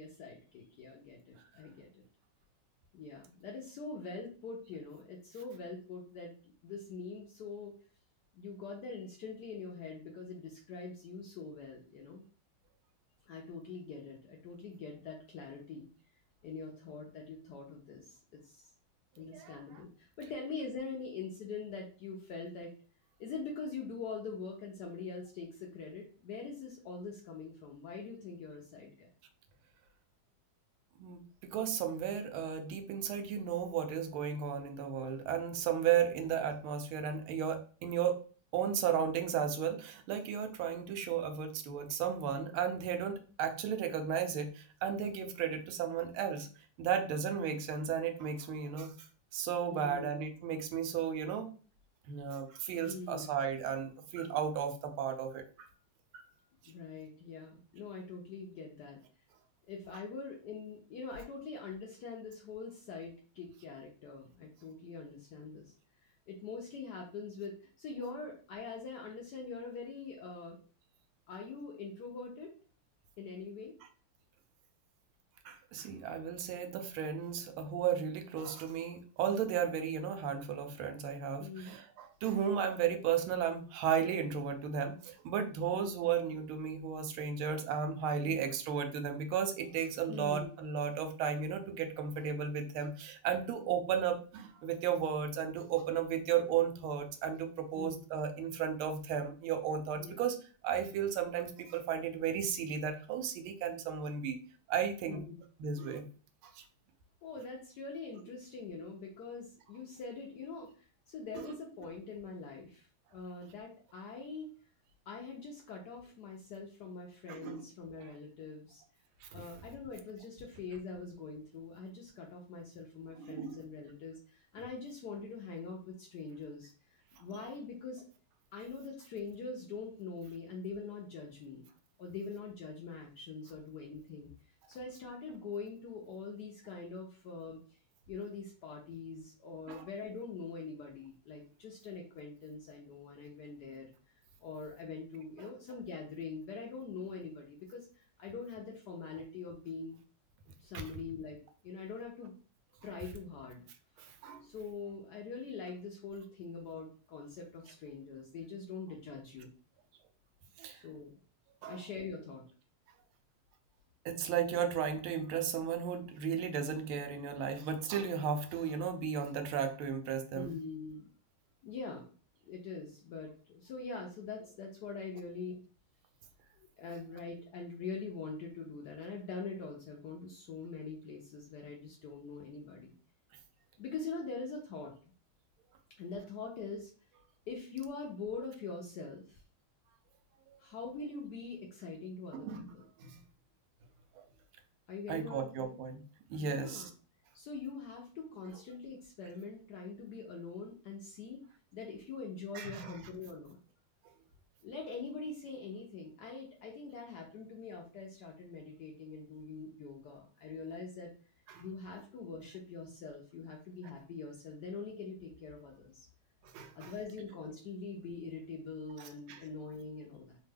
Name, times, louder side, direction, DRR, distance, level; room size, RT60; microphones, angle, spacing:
voice 1, 0.0-2.0 2.9-6.3 6.6-7.7 8.3-12.2 13.3-15.9 16.4-18.7 19.2-22.7 23.2-29.1 49.7-50.2 52.9-53.3 56.6-59.0 59.7-65.7 66.0-70.6 71.3-72.5 73.2-73.8 81.4-81.8 85.7-85.9 88.2-88.4 90.1-90.5 93.6-93.8 97.7-98.0 100.0-100.1 105.1-105.4 107.2-114.5 115.1-118.8 119.3-128.1 128.5-131.6 132.0-137.6 138.1-143.9 144.4-150.0 150.6-152.4 152.8-153.7 154.4-159.5 160.7-161.1 161.6-162.4 170.3-171.1 171.6-172.1 172.5-175.6 176.6-182.9 183.8-185.1 186.0-186.9 187.5-189.4 190.6-192.8 194.9-195.8 196.3-196.9 197.3-201.4 201.7-203.6 204.6-211.1 211.6-216.1 216.7-220.4, left 4 dB, 75° left, 0 dB, 0.9 m, -44 dB
voice 2, 31.0-38.2 38.5-46.5 46.8-48.9 49.3-51.5 52.1-55.7 56.1-56.2 75.4-100.3 100.6-104.4 104.7-105.2 105.6-106.1 106.6-106.7 111.3-111.6 117.3-117.6 119.2-119.3 123.1-123.6 139.7-139.8 145.4-145.5 150.7-150.8 154.0-154.5 160.6-160.8 161.6-161.8 164.0-170.5 190.5-190.6 192.3-192.7 193.0-193.2 194.2-194.3 195.1-196.0 196.3-196.8 202.5-203.0 211.5-211.7 216.4-216.9 219.0-219.4, right 8 dB, 85° right, 7 dB, 1.4 m, -34 dB
3.4 x 2.1 x 3.2 m, 0.39 s
omnidirectional pair, 2.2 m